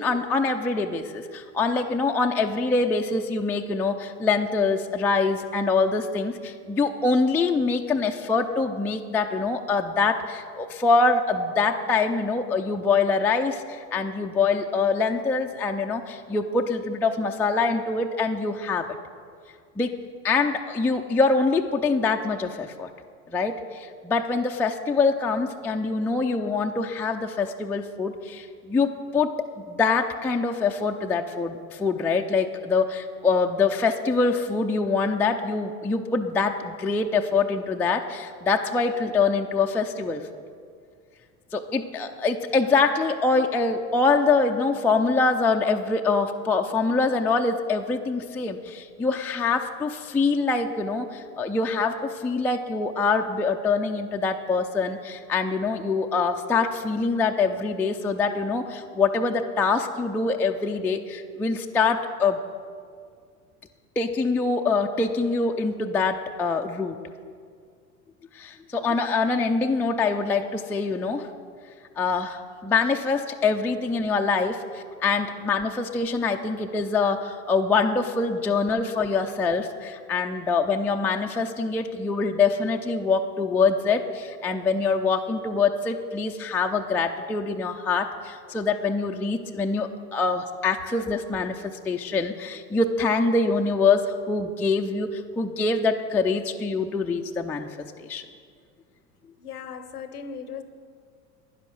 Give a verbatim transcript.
on on everyday basis. On, like, you know, on everyday basis you make, you know, lentils, rice and all those things. You only make an effort to make that, you know, uh, that for uh, that time, you know, uh, you boil a rice and you boil uh, lentils, and you know, you put a little bit of masala into it and you have it. Big, and you you're only putting that much of effort, right? But when the festival comes and you know you want to have the festival food, you put that kind of effort to that food food right? Like the uh, the festival food, you want that, you you put that great effort into that. That's why it will turn into a festival food. So it uh, it's exactly all, uh, all the, you know, formulas or every uh, po- formulas and all is everything same. You have to feel like, you know, uh, you have to feel like you are b- uh, turning into that person, and you know, you uh, start feeling that every day, so that you know, whatever the task you do every day will start uh, taking you uh, taking you into that uh, route. So on, a, on an ending note, I would like to say, you know, uh, manifest everything in your life. And manifestation, I think it is a, a wonderful journal for yourself. And uh, when you're manifesting it, you will definitely walk towards it. And when you're walking towards it, please have a gratitude in your heart, so that when you reach, when you uh, access this manifestation, you thank the universe who gave you, who gave that courage to you to reach the manifestation. Yeah, certainly. It was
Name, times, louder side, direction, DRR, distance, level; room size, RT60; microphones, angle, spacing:
voice 1, 0.0-19.0 19.8-20.0 20.2-22.9 23.3-29.3 29.6-40.2 41.5-62.4 64.0-67.0 68.3-71.3 72.0-98.3, left 4 dB, 5° left, 2 dB, 0.3 m, -24 dB
voice 2, 99.4-100.6, left 6 dB, 85° left, 11 dB, 0.9 m, -37 dB
10.5 x 9.8 x 6.3 m, 2.1 s
hypercardioid pair, 80°, 45 cm